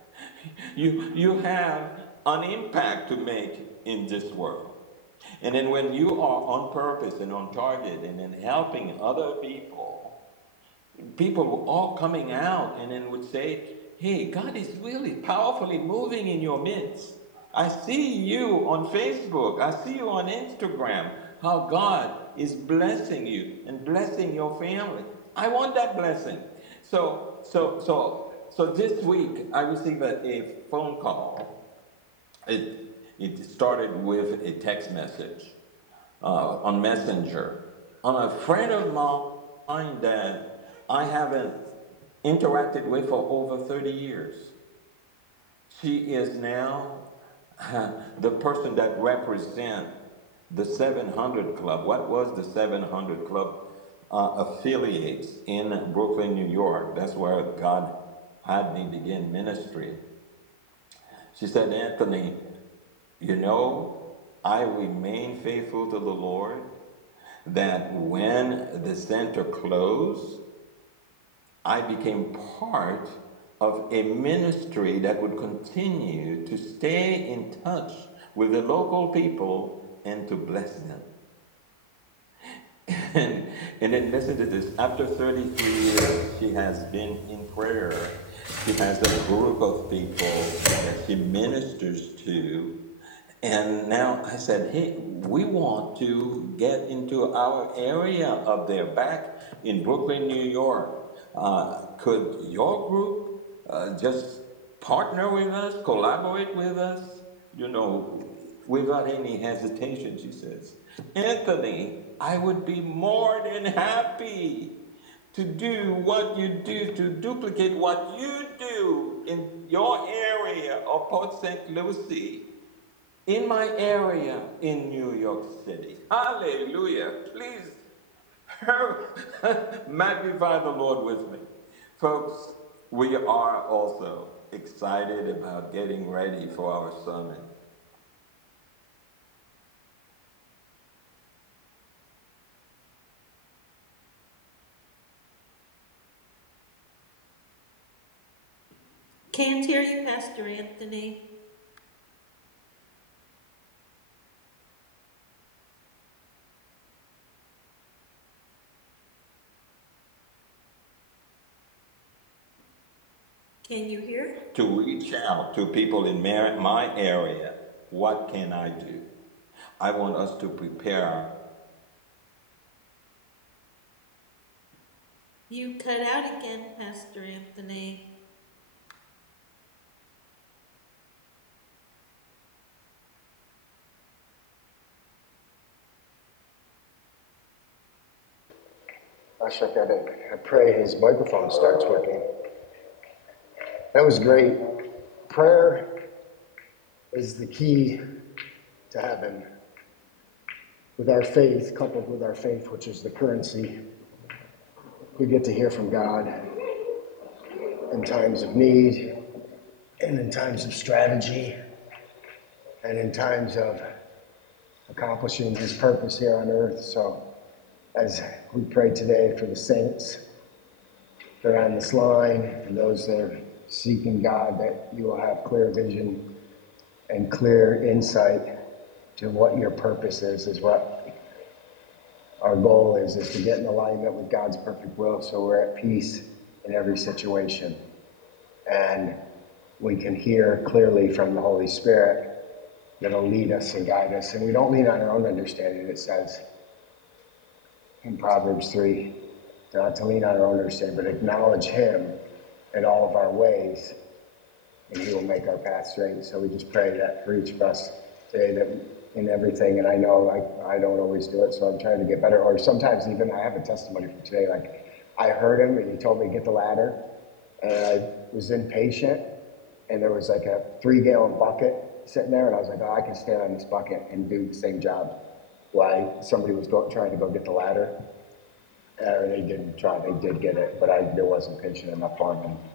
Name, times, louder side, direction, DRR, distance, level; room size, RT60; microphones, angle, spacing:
voice 1, 0.1-4.7 5.2-10.1 11.0-13.6 14.0-25.0 25.4-27.2 27.4-28.2 28.5-31.5 32.4-32.7 33.2-35.5 35.9-37.6 38.0-39.2 39.7-41.5 42.2-44.3 45.7-47.0 47.6-49.9 50.5-53.5 54.1-57.9 58.4-60.0 61.1-62.4 63.2-63.9 64.4-66.7 67.2-70.4 71.6-73.1 73.6-79.7 80.0-81.0 82.4-82.6 82.9-92.7 93.0-100.9 101.3-103.2 103.7-104.4 104.8-107.1 107.5-110.6 110.9-114.7 115.0-122.4 123.3-127.7 128.5-131.4 132.0-132.5 132.9-137.4 164.5-167.5 167.9-169.0 169.6-171.3, right 5 dB, 60° right, 7 dB, 1.2 m, -26 dB
sound 1, 83.9-91.4, equal, 10° right, 2.9 m, -31 dB
voice 2, 149.3-151.1 163.7-164.3 175.5-178.0, equal, 15° left, 4 dB, 0.5 m, -29 dB
voice 3, 189.4-193.1 193.6-195.0 195.3-195.8 197.1-198.1 198.4-198.6 198.9-199.5 200.5-200.6 201.0-203.8 204.3-204.5 204.8-209.4 210.0-212.4 212.7-214.0 215.0-217.2 217.9-220.2 221.2-223.4 223.7-226.2 227.1-228.7 229.2-231.5 232.4-236.2 236.6-237.8 238.7-239.2 239.8-242.3 243.0-246.4 248.0-249.1 249.7-252.2 252.7-254.0 254.9-257.9 258.3-258.8 259.1-264.6 265.2-266.9 267.6-268.1 268.3-269.2 269.9-271.7 272.1-275.1 275.7-277.9 279.0-282.6, left 9 dB, 65° left, 10 dB, 0.9 m, -23 dB
11.0 x 6.9 x 8.9 m, 1.3 s
omnidirectional pair, 1.8 m